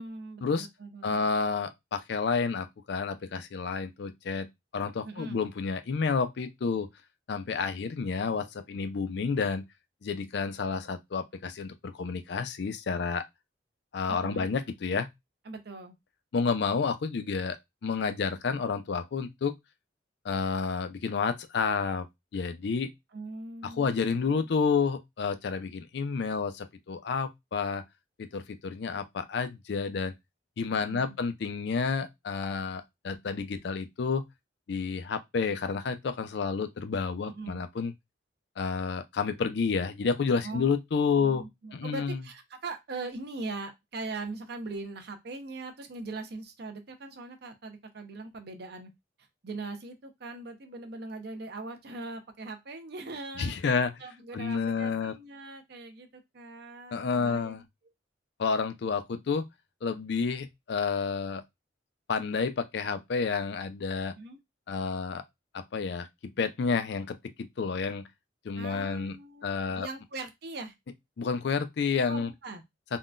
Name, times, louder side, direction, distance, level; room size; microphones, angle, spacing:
voice 1, 0.0-1.3 5.0-5.4 14.1-14.5 15.4-16.0 23.1-24.5 30.7-31.2 37.2-37.7 40.4-40.7 41.2-48.9 49.4-57.6 64.2-64.4 68.6-70.7 72.1-72.6, right 3 dB, 55° right, 0.6 m, -41 dB
voice 2, 1.0-6.9 7.3-9.7 10.0-13.2 13.9-15.1 16.3-19.5 20.2-22.1 22.3-22.9 23.6-27.8 28.2-30.1 30.6-34.2 34.7-37.9 38.6-41.4 41.7-42.2 53.4-53.9 54.3-55.1 56.9-57.6 58.4-59.5 59.8-61.4 62.1-64.1 64.7-65.2 65.5-68.1 68.4-69.2 69.4-69.9 71.2-72.3, left 5 dB, 60° left, 0.4 m, -30 dB
3.6 x 2.2 x 2.4 m
head